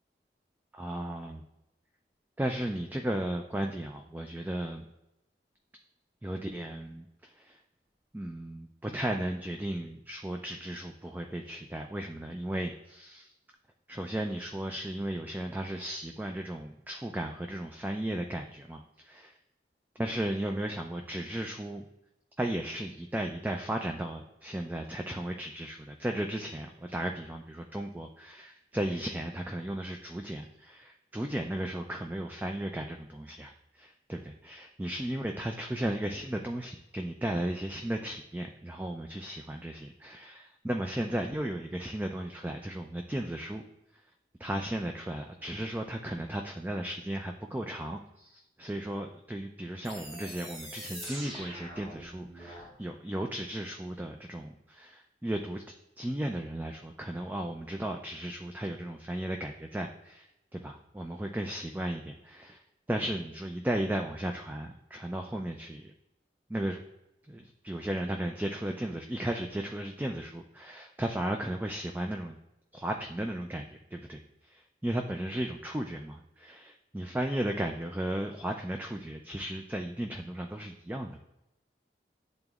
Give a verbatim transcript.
啊，但是你这个观点啊，我觉得有点，嗯，不太能决定说纸质书不会被取代。为什么呢？因为首先你说是因为有些人他是习惯这种触感和这种翻页的感觉嘛，但是你有没有想过，纸质书它也是一代一代发展到现在才成为纸质书的。在这之前，我打个比方，比如说中国在以前它可能用的是竹简，竹简那个时候可没有翻阅感这种东西啊。对不对？你是因为它出现了一个新的东西，给你带来了一些新的体验，然后我们去喜欢这些。那么现在又有一个新的东西出来，就是我们的电子书，它现在出来了，只是说它可能它存在的时间还不够长，所以说对于比如像我们这些，我们之前经历过一些电子书，有有纸质书的这种阅读经验的人来说，可能啊我们知道纸质书它有这种翻页的感觉在，对吧？我们会更习惯一点。但是你说一代一代往下传，传到后面去，那个呃有些人他可能接触了电子书，一开始接触的是电子书，他反而可能会喜欢那种滑屏的那种感觉，对不对？因为它本身是一种触觉嘛，你翻页的感觉和滑屏的触觉，其实在一定程度上都是一样的。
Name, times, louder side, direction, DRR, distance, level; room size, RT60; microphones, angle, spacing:
voice 1, 0.7-1.4 2.4-4.9 6.2-7.1 7.4-7.6 8.1-13.3 13.9-19.3 20.0-21.9 22.4-43.6 44.4-55.6 56.0-62.6 62.9-65.9 66.5-66.8 67.3-72.4 72.7-81.2, right 1 dB, 10° right, 3 dB, 0.3 m, -35 dB
sound 1, 49.8-52.7, equal, 35° right, 2.3 m, -43 dB
10.5 x 3.9 x 2.3 m, 0.90 s
head